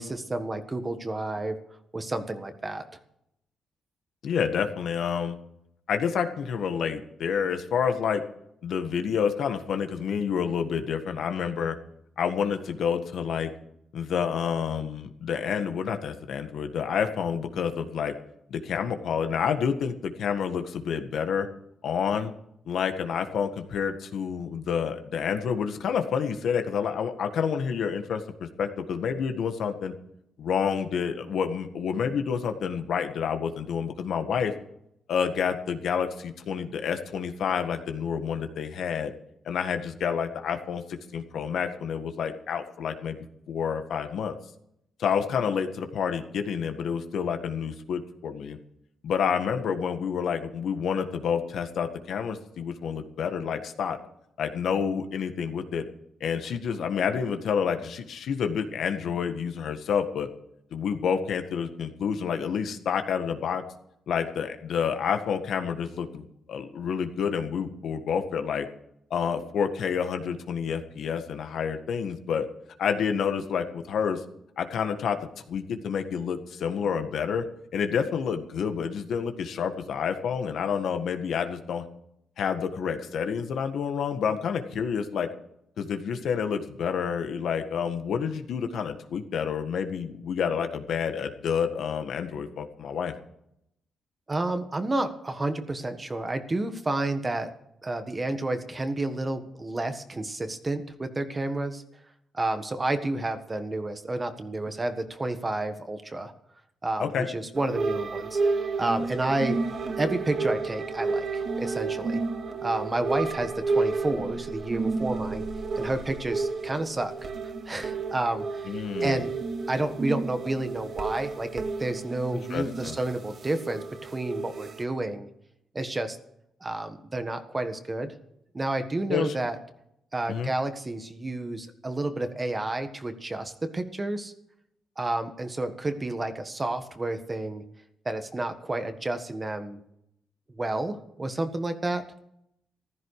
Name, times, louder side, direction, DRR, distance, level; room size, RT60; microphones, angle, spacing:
voice 1, 0.0-1.5 1.9-2.8 94.3-97.5 97.8-101.8 102.3-106.3 106.8-108.4 108.8-109.6 110.0-112.2 112.6-115.4 115.8-117.3 117.7-119.3 119.7-125.3 125.7-126.2 126.6-128.1 128.5-129.6 130.1-134.3 135.0-137.6 138.0-139.8 140.5-142.0, right 2 dB, 20° right, 8 dB, 1.5 m, -30 dB
voice 2, 4.2-5.4 5.9-8.2 8.6-11.7 12.2-13.5 13.9-18.1 18.5-21.5 21.8-22.3 22.7-29.9 30.4-34.5 35.1-39.1 39.4-43.2 43.5-44.4 45.0-48.6 49.0-54.0 54.4-55.8 56.2-60.3 60.7-63.6 64.1-68.7 69.1-72.5 72.8-74.2 74.6-75.2 75.5-77.4 77.7-81.8 82.4-85.3 85.8-93.1 107.0-107.3 118.7-119.2 122.5-123.0 129.1-129.3 130.3-130.5, left 7 dB, 70° left, 6 dB, 1.7 m, -29 dB
sound 1, 107.5-124.8, right 4 dB, 45° right, 2.2 m, -31 dB
15.0 x 14.0 x 4.9 m, 0.77 s
cardioid pair, 125°, 0 cm